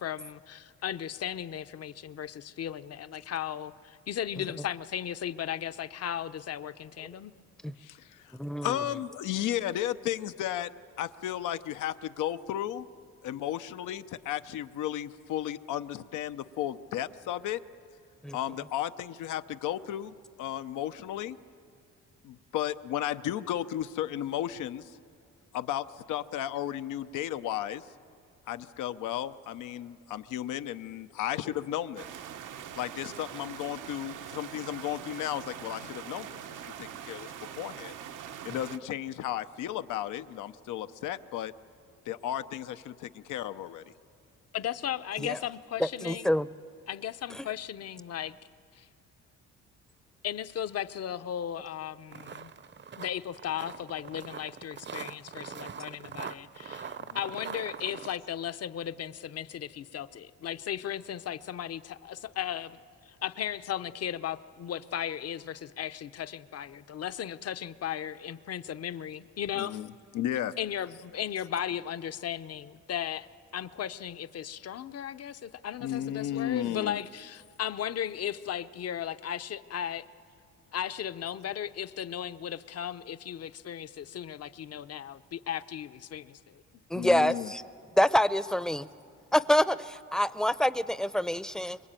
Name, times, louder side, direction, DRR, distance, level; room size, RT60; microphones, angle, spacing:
voice 1, 0.0-7.3 44.5-46.3 46.9-48.4 48.7-48.9 50.2-52.5 53.0-69.8 70.6-80.1 80.7-86.6, left 10 dB, 55° left, 13 dB, 0.9 m, -36 dB
voice 2, 7.8-8.3 8.6-10.7 11.0-12.8 13.2-17.6 18.3-21.4 22.2-25.0 25.5-27.8 28.5-32.1 32.8-36.4 36.6-37.3 37.6-37.9 38.4-41.5 42.1-43.8 69.6-69.9 70.1-70.6 75.8-77.0 86.9-87.5, left 11 dB, 85° left, 10 dB, 0.9 m, -34 dB
voice 3, 8.4-8.8 18.2-18.4 45.2-45.4 45.8-46.5 86.9-87.6 88.0-88.9 89.3-91.8, equal, ahead, 15 dB, 0.7 m, -26 dB
sound 1, 32.0-38.8, right 9 dB, 85° right, 1.3 m, -43 dB
sound 2, 52.1-58.1, right 7 dB, 35° right, 0.8 m, -42 dB
25.0 x 22.5 x 9.1 m, 2.3 s
cardioid pair, 90°, 30 cm